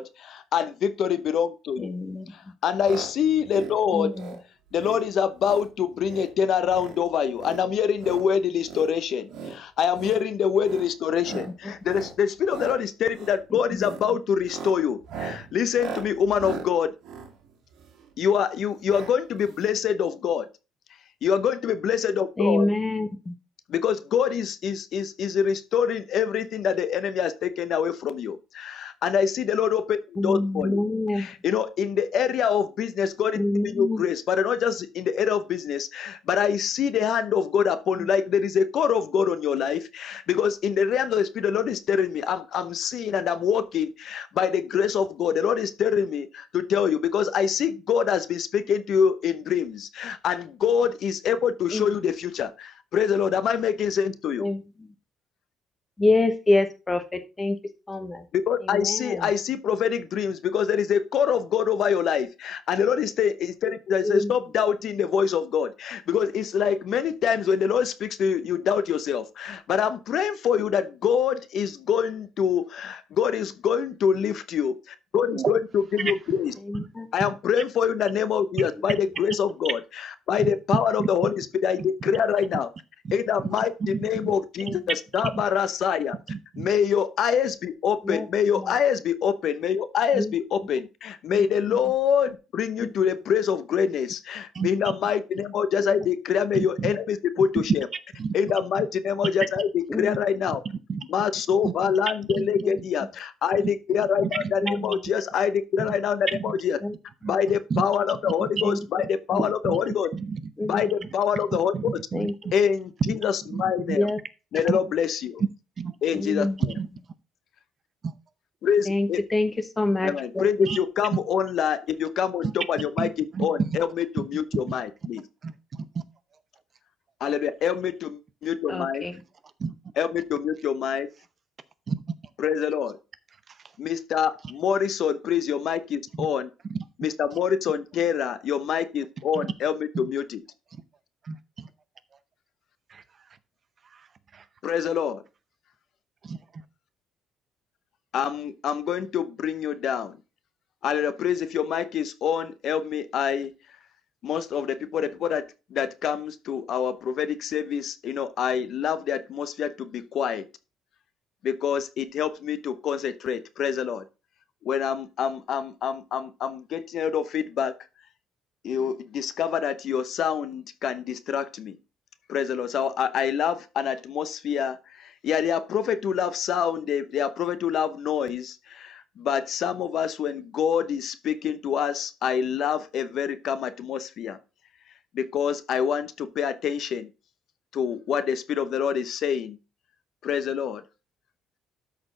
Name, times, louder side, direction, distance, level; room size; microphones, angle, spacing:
voice 1, 0.0-1.9 2.3-4.1 4.7-16.9 18.2-20.5 21.2-22.7 23.7-30.8 31.1-54.5 58.3-76.5 77.1-79.8 80.3-82.7 83.1-86.2 86.6-97.9 98.3-100.6 101.1-106.8 107.3-110.1 110.7-111.7 112.5-114.1 114.5-115.4 116.0-116.5 118.6-119.2 120.0-125.2 127.2-129.0 130.0-131.1 132.4-133.0 133.8-136.5 137.0-140.4 144.6-145.2 148.1-150.1 150.8-153.5 154.2-155.4 155.7-160.5 161.4-164.0 164.6-167.7 168.6-171.8 172.3-184.4 185.1-187.1 187.7-189.6 190.2-190.8, left 8 dB, 55° left, 0.8 m, -25 dB
voice 2, 1.8-2.3 3.9-4.3 11.3-11.7 13.7-13.9 22.4-23.3 30.2-31.3 33.3-34.0 38.0-38.1 51.7-51.9 54.4-54.9 56.0-57.6 57.9-58.3 58.6-59.3 64.0-64.3 76.6-77.1 84.6-84.8 88.0-88.3 88.6-88.7 90.1-90.3 91.3-91.8 92.8-92.9 95.8-96.1 99.9-100.2 102.6-102.8 104.2-104.3 104.6-105.0 106.8-106.9 107.3-107.4 108.6-108.8 109.3-109.5 110.6-110.9 112.1-112.3 113.9-114.2 116.1-116.6 118.8-120.7 128.7-129.2, left 2 dB, 15° left, 1.0 m, -27 dB
sound 1, 2.8-3.1 3.4-3.8 4.1-4.4 4.7-5.0 5.4-5.7 6.0-6.3 6.6-7.0 7.3-8.3 8.6-8.9 9.3-9.6 9.9-10.2 10.6-10.9 11.2-11.5 11.8-12.1 12.4-12.8 13.1-13.4 13.8-14.0 14.4-18.1 18.9-19.1 19.4-19.5 19.7-19.8, right 6 dB, 75° right, 1.9 m, -38 dB
voice 3, 83.8-84.3 84.7-84.8 85.3-85.4 86.3-86.7 94.5-94.9 96.5-96.9 97.4-97.8 98.2-98.4 100.5-100.6 100.9-101.0 101.6-101.9 102.3-102.6 103.5-103.7 104.0-104.5 105.8-105.9 106.3-106.5 107.2-107.9 108.2-108.5 109.4-109.8 110.1-110.8 111.7-112.5 113.0-113.2 113.5-114.0 114.5-114.8 115.8-115.9 116.6-116.9 118.0-118.1 120.7-120.8 121.1-121.2 122.4-122.5 122.8-123.7 124.2-124.3 124.5-124.6 125.4-125.5 125.9-126.0 129.6-129.7 131.9-132.0 133.5-133.6 136.1-136.3 136.7-136.8 139.3-139.5 139.9-140.1 140.7-140.8 141.2-141.7 142.9-143.0 143.9-144.1 144.3-144.4 146.2-146.6, right 5 dB, 35° right, 0.7 m, -30 dB
13.0 x 4.4 x 3.8 m
cardioid pair, 145°, 0 cm